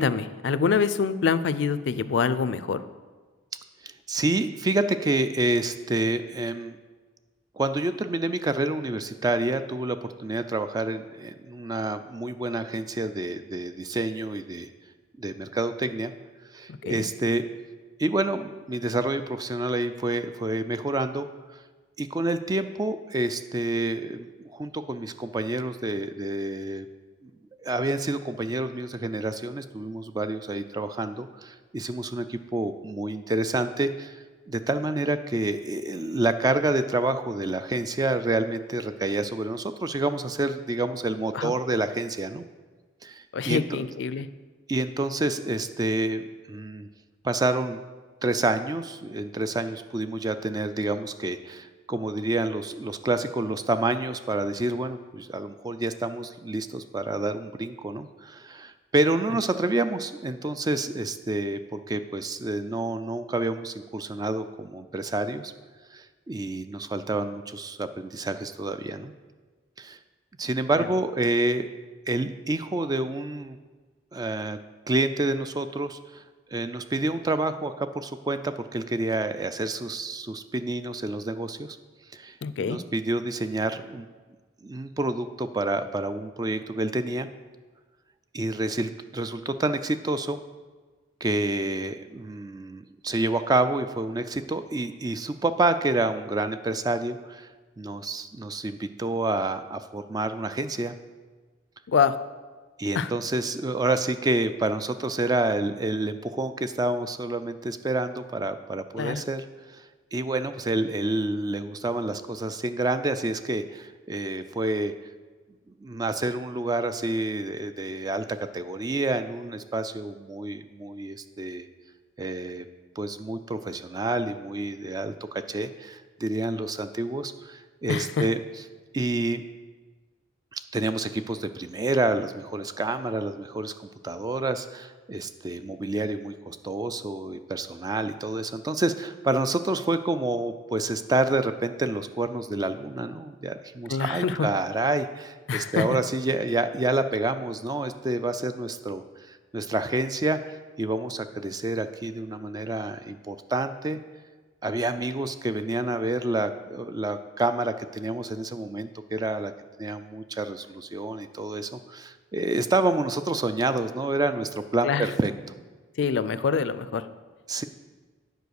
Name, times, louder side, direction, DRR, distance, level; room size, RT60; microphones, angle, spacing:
voice 1, 0.0-2.8 16.9-17.0 41.3-41.5 43.3-44.3 82.4-82.8 101.9-102.2 103.0-103.1 109.0-109.2 127.9-128.2 143.9-144.5 145.5-145.9 164.8-165.1 166.0-167.0, left 6 dB, 75° left, 14 dB, 0.4 m, -25 dB
voice 2, 3.8-6.7 7.6-14.7 15.2-16.1 16.5-17.4 18.0-21.6 22.0-26.9 27.2-27.3 27.6-34.2 34.5-42.4 43.0-43.9 44.7-46.9 47.2-47.8 48.2-65.5 65.9-69.1 69.8-70.0 70.4-71.7 72.1-73.6 74.1-74.6 74.9-76.2 76.5-81.8 82.1-84.0 84.6-87.3 88.3-90.4 91.2-97.5 97.8-100.9 102.8-114.9 115.8-121.7 122.2-122.7 123.0-128.4 128.9-129.4 130.5-154.0 154.6-159.5 159.8-165.3 167.5-167.6, right 2 dB, 20° right, 11 dB, 0.3 m, -28 dB
9.3 x 4.9 x 6.4 m, 1.4 s
head